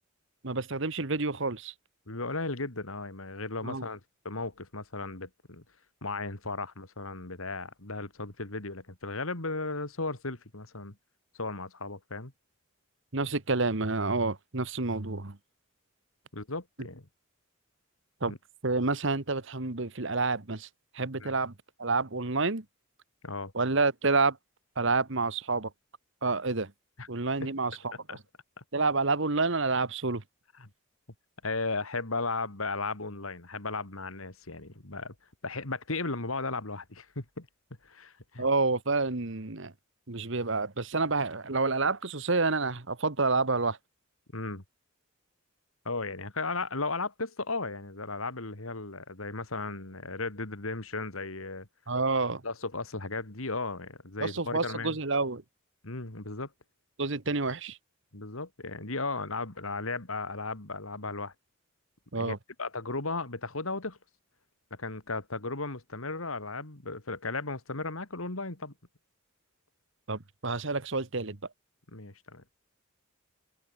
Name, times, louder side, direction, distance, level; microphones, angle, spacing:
voice 1, 0.4-1.7 3.6-3.9 13.1-15.4 18.2-18.3 18.6-20.7 20.9-21.5 21.8-22.6 23.5-24.4 24.8-25.7 26.2-26.7 27.1-27.8 28.1-28.2 28.7-30.2 38.4-39.7 40.1-43.8 51.9-52.4 54.2-55.4 57.0-57.8 62.1-62.4 70.1-71.4, right 3 dB, 60° right, 1.5 m, -28 dB
voice 2, 2.1-4.0 4.2-5.6 6.0-11.0 11.4-12.3 16.3-17.1 18.3-18.4 21.2-21.3 23.2-23.5 27.0-27.1 27.4-27.5 28.1-28.2 28.6-28.7 30.6-30.7 31.4-35.1 35.4-37.5 37.8-38.4 44.3-44.6 45.8-51.7 52.4-55.0 55.8-56.5 58.1-61.3 62.1-64.0 64.7-68.7 71.9-72.4, left 3 dB, 75° left, 3.0 m, -35 dB
head